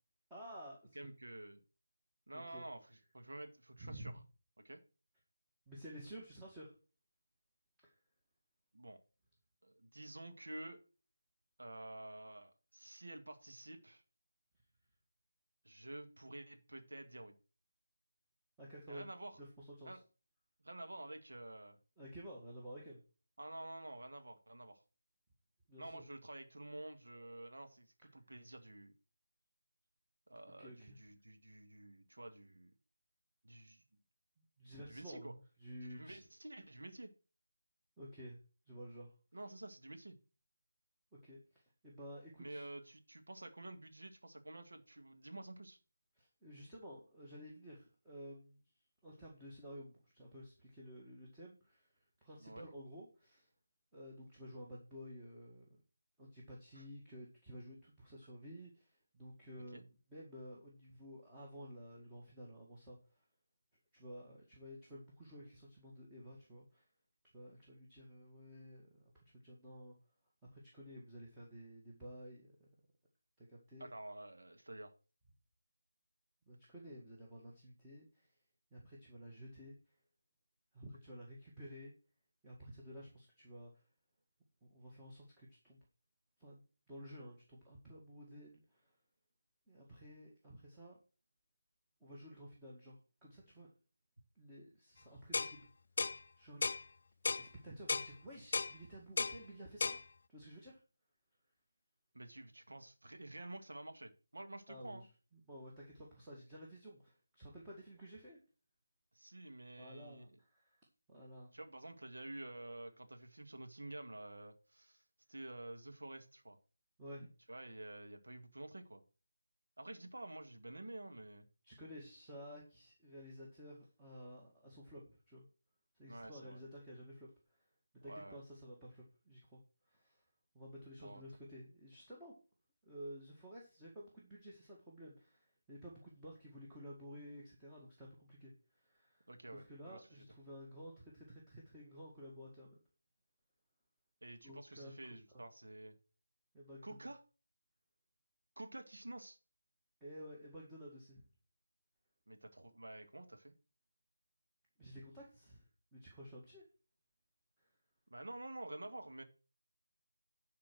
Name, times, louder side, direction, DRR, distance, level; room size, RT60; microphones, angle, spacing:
voice 1, 0.3-0.9 2.3-2.7 3.8-4.2 5.7-6.7 7.8-8.0 18.6-19.1 19.4-20.0 22.0-23.0 25.7-26.0 30.6-31.0 34.6-36.2 38.0-38.4 38.7-39.1 41.2-42.7 46.2-48.6 49.0-53.5 53.9-55.7 56.2-63.2 63.9-66.9 67.3-70.0 70.5-72.7 73.4-73.9 76.5-78.4 78.7-79.8 80.7-81.9 82.4-83.8 84.6-85.8 86.4-86.6 86.9-88.9 89.7-91.0 92.0-93.7 94.4-95.7 96.4-96.9 97.4-100.0 100.3-100.8 104.7-105.0 105.5-108.4 109.8-110.8 111.1-111.5 117.0-117.3 121.6-125.4 125.9-127.6 127.9-129.6 129.9-130.2 130.5-132.3 132.8-142.8 144.4-145.1 146.5-146.9 150.0-151.3 154.8-156.7 157.6-157.7, equal, 10° right, -5 dB, 2.0 m, -53 dB
voice 2, 1.0-1.6 2.3-4.2 4.6-4.8 8.7-9.0 9.6-10.8 11.6-14.0 15.6-17.3 18.9-19.4 19.8-20.0 20.6-21.8 23.4-24.8 25.8-28.9 30.3-32.7 33.4-33.8 34.9-35.3 35.9-37.1 39.3-40.1 42.4-45.8 52.4-52.7 56.8-56.9 59.7-59.8 73.8-74.9 102.1-105.1 109.1-110.4 111.5-115.0 115.3-116.6 117.5-119.0 119.8-121.5 126.0-126.6 128.0-128.4 131.0-131.2 139.3-140.3 144.2-145.9 146.8-147.2 148.6-149.4 152.3-153.5 158.1-159.2, right 1 dB, 65° right, 5 dB, 2.0 m, -50 dB
sound 1, 95.3-95.5 96.0-96.2 96.6-96.8 97.2-97.5 97.9-98.1 98.5-98.7 99.2-99.4 99.8-100.0, left 4 dB, 45° left, 0.5 m, -35 dB
11.5 x 4.5 x 6.3 m, 0.35 s
figure-of-eight pair, 160°, 0 cm